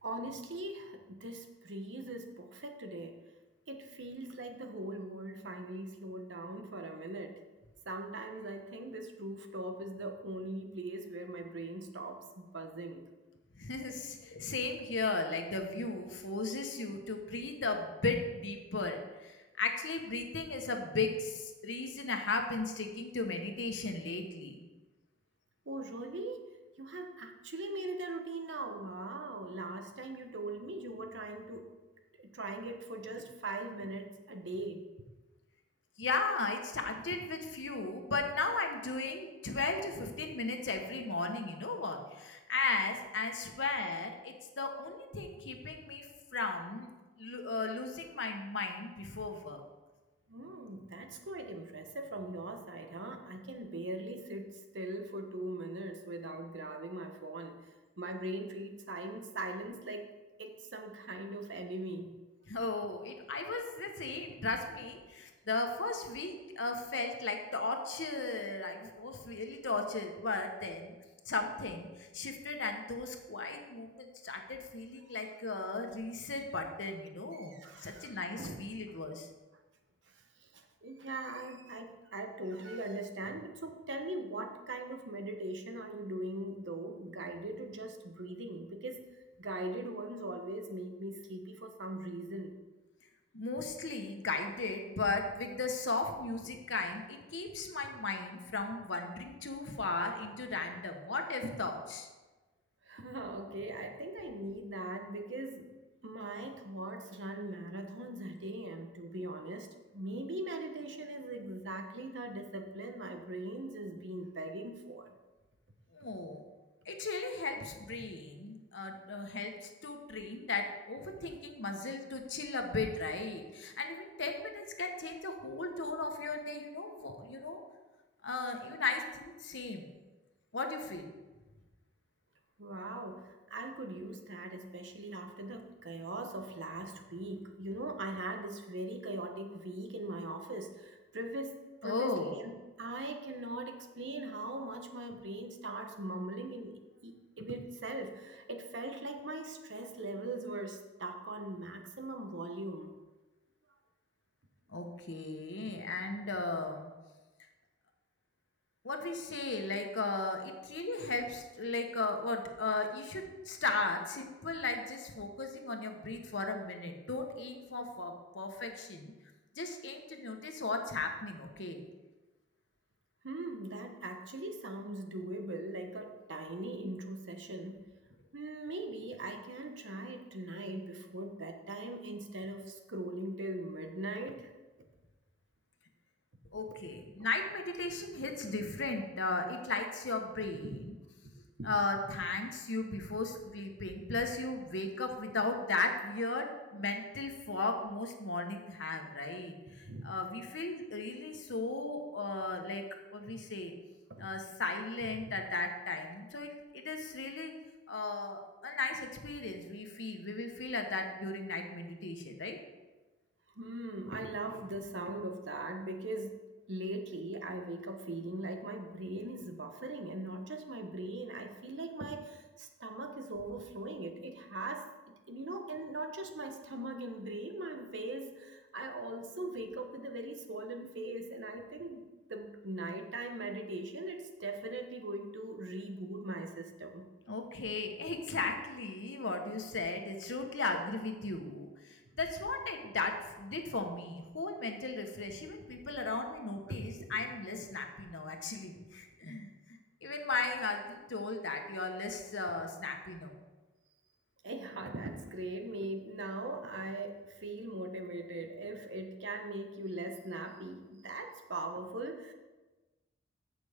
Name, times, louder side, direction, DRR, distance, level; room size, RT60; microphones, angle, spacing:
voice 1, 0.0-3.1 3.7-7.3 7.8-13.0 25.7-26.4 26.8-31.7 32.2-34.8 50.3-54.5 54.7-60.0 60.4-62.1 75.1-75.2 77.4-78.6 80.4-89.0 89.4-92.5 102.8-105.7 106.0-109.7 109.9-115.1 128.7-128.8 132.6-133.2 133.5-141.5 141.8-142.5 142.8-152.9 173.2-177.8 178.3-184.5 188.4-188.7 190.5-190.6 191.6-191.7 199.7-200.0 204.1-204.3 205.3-205.4 213.6-216.3 216.7-224.9 225.3-232.0 232.3-237.1 245.6-245.8 246.7-247.2 254.4-262.3, right 2 dB, 90° right, 5 dB, 1.1 m, -41 dB
voice 2, 13.5-24.6 36.0-46.9 47.2-49.6 62.5-70.9 71.3-79.3 93.3-102.1 115.9-116.4 116.8-127.6 128.2-129.9 130.5-131.1 141.8-142.3 154.7-156.9 158.8-169.1 169.6-171.8 186.5-190.9 191.6-202.8 203.1-203.7 204.2-207.5 207.9-212.6 237.3-249.5 250.0-253.3, left 3 dB, 85° left, 4 dB, 1.2 m, -36 dB
14.5 x 6.2 x 3.6 m, 1.2 s
head